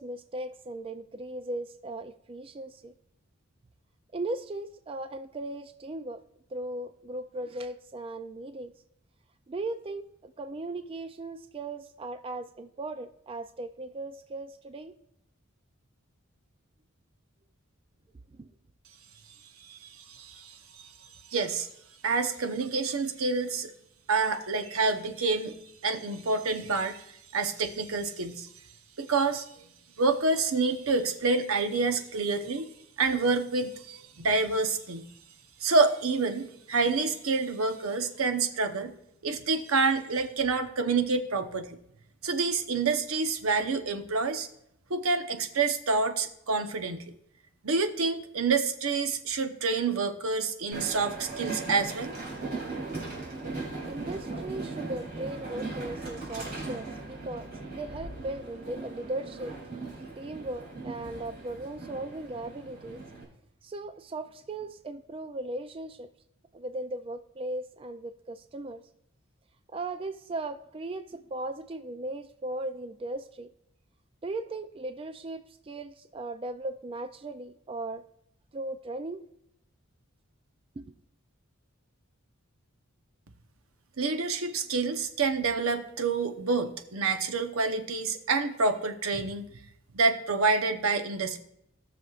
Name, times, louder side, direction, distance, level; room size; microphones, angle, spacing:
voice 1, 0.0-2.9 4.1-6.2 6.5-8.7 9.5-14.9 18.3-18.5 53.3-57.5 57.7-59.5 60.2-63.0 63.6-66.1 66.5-68.8 69.7-73.5 74.2-78.0 78.5-79.2 80.8-80.9, right 2 dB, 25° right, 0.3 m, -37 dB
voice 2, 19.7-20.6 21.3-21.7 22.0-23.7 24.1-25.6 25.8-27.0 27.3-28.5 29.0-29.7 30.0-32.7 33.0-35.1 35.6-38.9 39.2-41.7 42.2-44.5 44.9-47.1 47.6-52.1 84.0-89.5 89.9-91.4, right 4 dB, 80° right, 0.9 m, -28 dB
Train, 50.7-63.2, right 3 dB, 45° right, 3.1 m, -38 dB
18.0 x 6.3 x 2.4 m
head